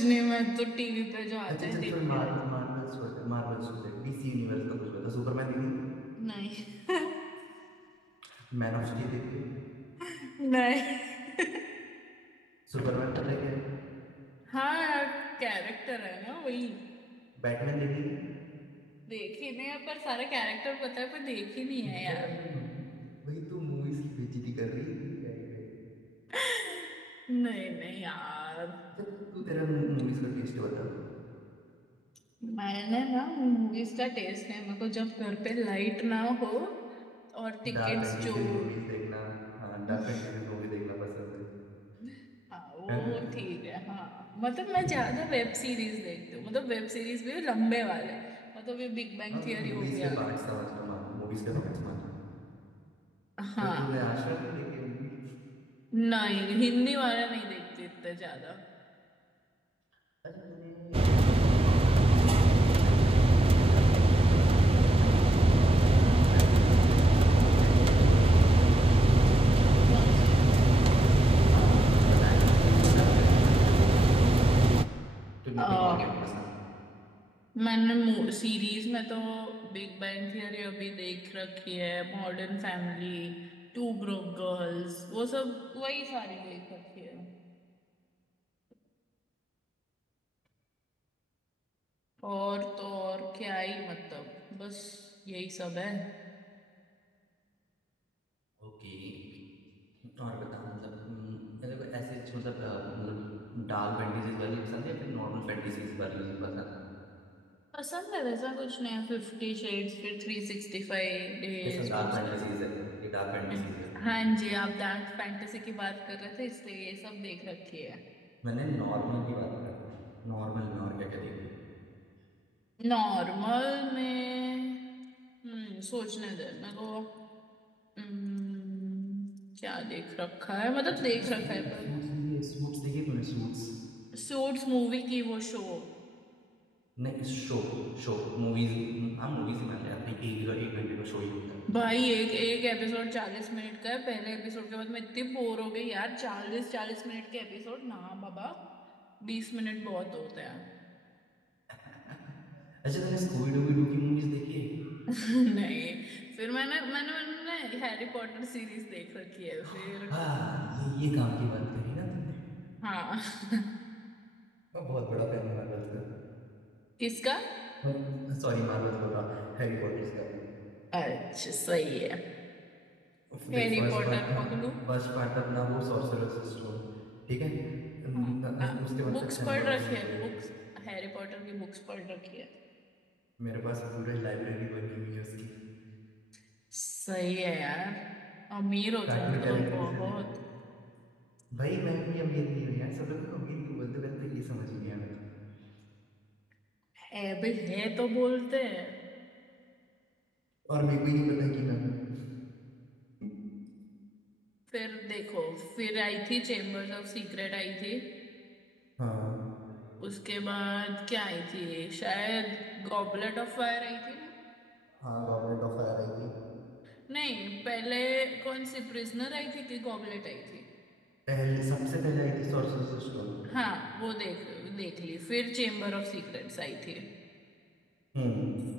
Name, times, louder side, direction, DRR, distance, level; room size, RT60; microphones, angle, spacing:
voice 1, 0.0-2.3 6.2-7.1 10.0-11.6 14.4-16.8 19.1-22.3 26.3-26.9 27.3-28.7 32.4-36.7 37.3-38.7 39.9-40.2 42.0-42.2 42.5-50.2 53.4-53.9 55.9-58.6 65.0-65.3 69.9-70.4 75.6-76.0 77.5-87.3 92.2-96.0 107.7-112.4 113.5-118.0 122.8-124.8 125.4-127.1 128.0-129.3 129.6-131.9 134.1-135.8 141.7-148.6 149.2-150.6 155.1-160.1 162.8-163.7 167.0-167.5 170.9-172.2 173.5-174.8 178.1-178.3 178.6-178.7 179.1-180.3 180.8-182.5 186.7-188.0 188.5-190.2 196.9-199.0 204.7-208.0 210.0-214.3 217.1-220.7 223.4-227.1, equal, ahead, 1 dB, 1.7 m, -34 dB
voice 2, 1.5-5.8 8.2-9.4 12.7-13.6 17.4-18.1 21.7-25.6 28.9-29.1 29.3-30.9 37.6-41.4 41.9-42.0 42.9-43.3 44.8-45.0 49.3-52.1 53.6-55.1 60.2-62.1 62.4-64.5 65.0-68.5 71.5-74.0 75.4-76.1 76.3-76.5 98.6-99.2 100.2-103.2 103.5-106.7 111.6-112.7 113.0-113.9 118.4-121.5 130.9-131.6 131.9-133.7 137.0-141.7 151.7-151.8 152.0-152.3 152.8-155.0 159.6-162.4 164.7-166.0 167.8-170.4 173.3-174.5 174.9-176.8 177.3-177.8 178.0-180.2 183.4-185.5 189.0-190.1 191.5-195.1 200.6-202.2 203.2-203.3 209.0-210.2 215.0-216.6 221.3-223.6 228.1-228.5, equal, 70° right, 0 dB, 6.9 m, -34 dB
sound 1, 60.9-74.8, right 1 dB, 25° right, 0.6 m, -22 dB
24.5 x 23.5 x 8.6 m, 2.4 s
head